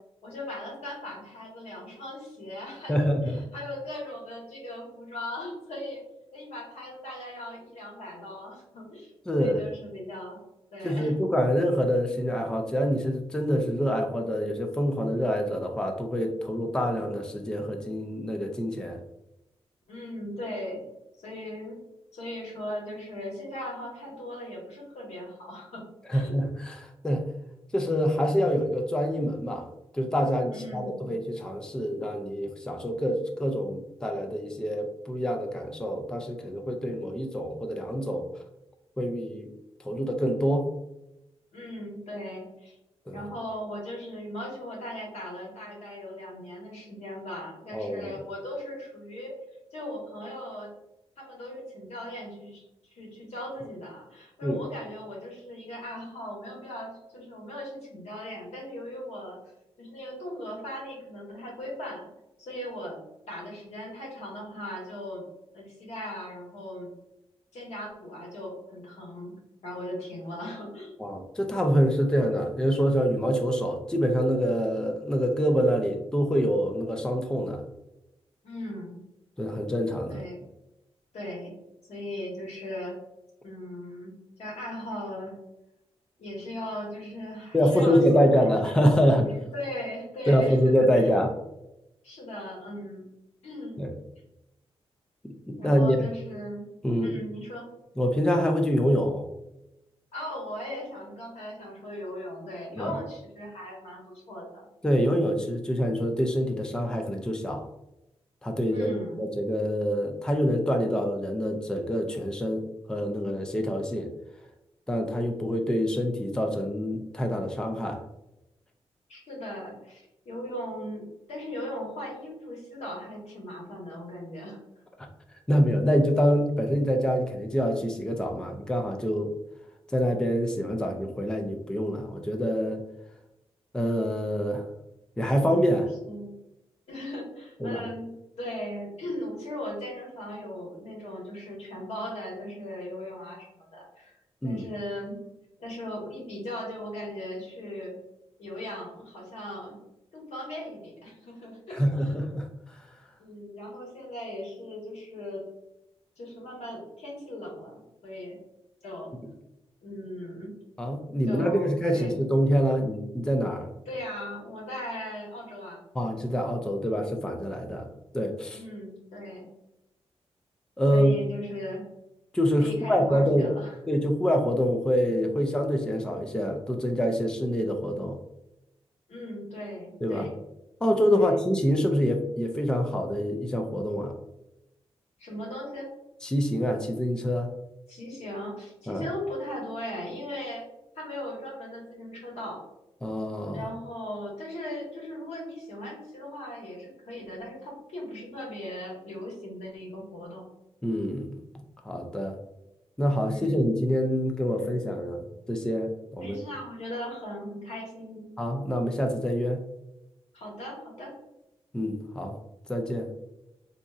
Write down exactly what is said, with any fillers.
我就买了三把拍子、两双鞋，还有还有各种的这个服装，所以那一把拍子大概要一两百刀，所以就是是比较对，就是不管任何的兴趣爱好，只要你是真的是热爱或者有些疯狂的热爱者的话，都会投入大量的时间和金那个金钱。嗯，对，所以所以说就是兴趣爱好太多了也不是特别好，对，就是还是要有一个专一门嘛，就是大家其他的嗯。都可以去尝试，让你享受各各种带来的一些不一样的感受，但是可能会对某一种或者两种会比投入的更多。嗯，对。然嗯，后我就是羽毛球，我大概打了大概有两年的时间吧，但是哦，我都是属于，就我朋友他们都是请教练去去去教自己的，但是我嗯，感觉我就是一个爱好，我没有必要，就是我没有去请教练，但是由于我就是那个动作发力可能不太规范，所以我打的时间太长的话就，呃膝盖啊，然后肩胛骨啊就很疼，然后我就停了。哇，这大部分是这样的，比如说像羽毛球手，基本上那个那个胳膊那里都会有那个伤痛的，嗯。这是很正常的。对对，所以就是，嗯，这爱好也是要，就是还是要要付出一些代价的，对这要付出一对些代价。是的，嗯，对，然后就那你，是，嗯，嗯，你说，我平常还会去游泳。哦，我也想刚才想说游泳，对，游泳其实还蛮不错的，对，游泳其实就像你说的，对身体的伤害可能就小，它对人的嗯整个，它又能锻炼到人的整个全身和那个协调性，但它又不会对身体造成太大的伤害。是的，游泳，但是游泳换衣服、洗澡还挺麻烦的，我感觉。那没有，那你就当本身你在家，你肯定就要去洗个澡嘛，你刚好就在那边洗完澡，你回来你不用了。我觉得，呃，也还方便，是。对吧？嗯，对，其实我健身房有那种就是全包的，就是游泳啊什么的，但嗯。是但是一比较，就我感觉去有氧好像更方便一点。嗯，然后现在也是就是就是慢慢天气冷了，所以就嗯好，你们那边是开始就对是冬天了，你你在哪儿？对呀，我在澳洲啊，啊，是在澳洲对吧？是反着来的，对，嗯对，所呃，以就是就是可以开始户外活动，滑雪了。对，就户外活动会会相对减少一些，都增加一些室内的活动，嗯，对对吧？对澳洲的话，对，骑行是不是也也非常好的一项活动啊？什么东西？骑行啊，骑自行车，骑行，骑行啊，不太多哎，因为它没有专门的自行车道。然哦，后，但是就是如果你喜欢骑的话，也是可以的，但是它并不是特别流行的一个活动。嗯，好的，那好，谢谢你今天跟我分享的这些，我们没事啊，我觉得很很开心。好，那我们下次再约。好的，好的。嗯，好，再见。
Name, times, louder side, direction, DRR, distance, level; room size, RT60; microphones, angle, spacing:
voice 1, 0.2-6.0 6.3-9.1 9.4-10.4 10.7-11.1 19.9-20.8 21.2-21.8 22.1-25.8 26.1-26.4 30.5-31.0 41.5-42.8 43.1-49.3 49.7-50.7 51.2-59.4 59.8-62.0 62.4-63.0 63.3-65.3 65.5-66.9 67.5-69.3 69.6-70.9 78.4-79.0 80.1-80.4 81.1-81.5 81.8-83.0 83.4-84.1 84.4-85.4 86.2-88.0 88.3-88.8 89.0-91.1 92.0-93.0 93.4-93.8 95.6-96.6 97.0-97.7 100.1-104.6 108.7-109.2 119.1-124.6 136.0-136.3 136.9-138.1 138.4-144.2 144.4-145.2 145.6-147.9 148.4-149.8 150.1-152.1 153.2-155.4 156.2-158.4 158.8-159.1 159.8-160.5 161.3-162.2 163.9-165.8 168.5-169.5 170.9-171.8 172.6-173.7 179.1-180.3 181.1-181.3 185.2-185.9 187.9-190.6 190.9-192.6 193.5-200.5 203.3-203.6 206.2-208.3 210.3-211.1, left 1 dB, 85° left, -2 dB, 1.4 m, -38 dB
voice 2, 2.9-3.4 9.3-9.7 10.8-19.0 26.1-27.3 27.7-29.7 29.9-38.3 39.0-39.5 39.8-40.7 43.1-43.2 47.7-48.1 54.4-54.6 71.0-77.6 79.4-80.2 87.5-89.3 90.3-91.3 93.8-94.0 95.2-96.1 96.8-97.2 98.0-99.3 102.8-103.0 104.8-107.7 108.4-108.9 109.2-114.1 114.9-118.0 125.5-129.3 129.9-132.8 133.7-134.7 135.2-135.9 137.6-137.8 144.4-144.7 151.7-152.9 160.8-163.7 165.9-167.9 168.1-168.6 170.8-171.2 172.3-173.5 173.9-178.2 180.0-180.3 180.8-184.2 186.2-187.5 188.9-189.1 193.0-193.7 200.8-202.4 203.0-206.4 208.4-209.6 211.7-212.4 212.7-213.1, equal, 5° left, 3 dB, 0.4 m, -26 dB
4.0 x 2.7 x 2.3 m, 0.89 s
wide cardioid pair, 130°, 11 cm